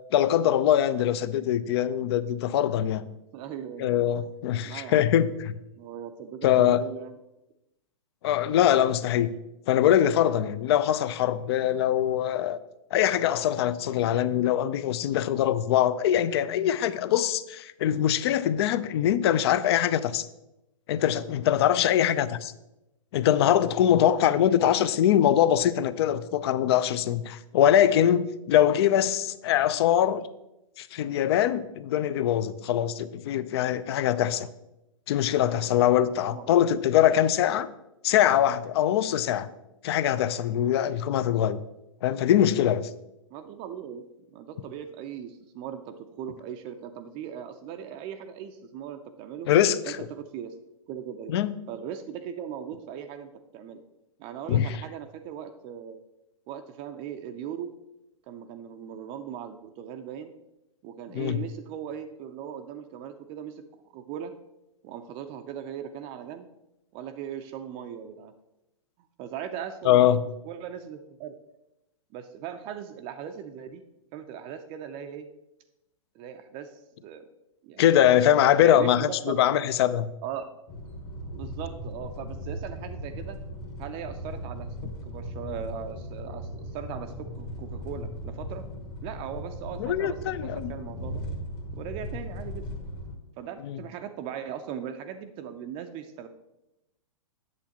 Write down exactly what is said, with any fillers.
ده لا قدر الله يعني، ده لو سددت يعني ده, ده فرضا يعني. ايوه آه، مش فاهم. ف آه لا لا مستحيل. فانا بقول لك ده فرضا يعني، لو حصل حرب، لو آه، اي حاجه اثرت على الاقتصاد العالمي، لو امريكا والصين دخلوا ضربوا في بعض، ايا كان اي حاجه. بص، المشكله في الذهب ان انت مش عارف اي حاجه هتحصل. انت مش انت ما تعرفش اي حاجه هتحصل. انت النهارده تكون متوقع لمده عشر سنين، موضوع بسيط انك تقدر تتوقع لمده عشر سنين، ولكن لو جه بس اعصار في اليابان الدنيا دي باظت خلاص. يبقى في في في حاجه هتحصل، في مشكله هتحصل. لو تعطلت التجاره كام ساعه، ساعه واحده او نص ساعه، في حاجه هتحصل، القيمه هتتغير. فاهم؟ فدي المشكله بس. ما ده طبيعي، ما ده الطبيعي في اي استثمار انت بتدخله، في اي شركه انت بتيجي. اصل ده اي حاجه، اي استثمار انت بتعمله ريسك، انت بتاخد فيه ريسك كده كده. فالريسك ده كده كده موجود في اي حاجه انت بتعملها. يعني اقول لك على حاجه، انا فاكر وقت وقت فاهم ايه اليورو، كان كان رونالدو مع البرتغال باين، وكان ايه مسك هو ايه اللي هو قدام الكاميرات وكده، مسك كوكاكولا وقام حاططها كده جاي ركنها على جنب، وقال لك ايه اشربوا ميه يا جدعان. فساعتها اسف اه كوكاكولا نزلت في الارض. بس فاهم حدث الاحداث اللي زي دي، فهمت الاحداث كده اللي هي ايه، اللي هي احداث يعني كده يعني، فاهم، عابره وما حدش بيبقى عامل حسابها. اه بالظبط. اه فبس مثلا حاجه زي كده، هل هي اثرت على ستوك برشلونه، اثرت على ستوك كوكاكولا لفتره؟ لا، هو بس اه ورجع تاني كان الموضوع ده ورجع تاني عادي جدا. فده بتبقى حاجات طبيعيه اصلا، والحاجات دي بتبقى الناس بيستخدموها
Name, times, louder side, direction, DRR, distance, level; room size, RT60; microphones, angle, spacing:
voice 1, 0.1-3.1 3.8-5.6 6.4-6.8 8.2-9.3 9.7-12.6 12.9-20.3 20.9-22.5 23.1-30.2 30.8-34.5 35.1-37.7 38.0-39.5 39.8-41.6 42.0-42.9 49.5-50.0 51.3-51.5 54.5-54.7 61.1-61.5 69.8-70.2 77.8-80.1 89.8-90.7 93.6-93.8, left 11 dB, 50° left, 15 dB, 0.4 m, -23 dB
voice 2, 3.3-3.9 4.6-5.1 5.8-7.2 24.3-24.4 36.3-36.5 43.3-49.5 49.9-50.5 50.9-51.3 51.7-53.8 54.2-56.0 56.5-57.7 58.3-60.3 60.8-63.6 63.9-64.3 64.8-66.5 66.9-68.3 69.2-70.1 70.4-71.3 72.1-73.8 74.1-75.3 76.1-77.3 77.6-77.8 78.2-79.4 80.2-80.5 81.3-83.4 83.8-84.7 85.0-88.6 89.0-91.2 91.7-92.8 93.4-96.3, right 9 dB, 30° right, 7 dB, 0.4 m, -39 dB
sound 1, 80.7-93.2, equal, 30° left, 1.2 m, -38 dB
8.2 x 7.4 x 2.9 m, 0.91 s
hypercardioid pair, 120°, 17 cm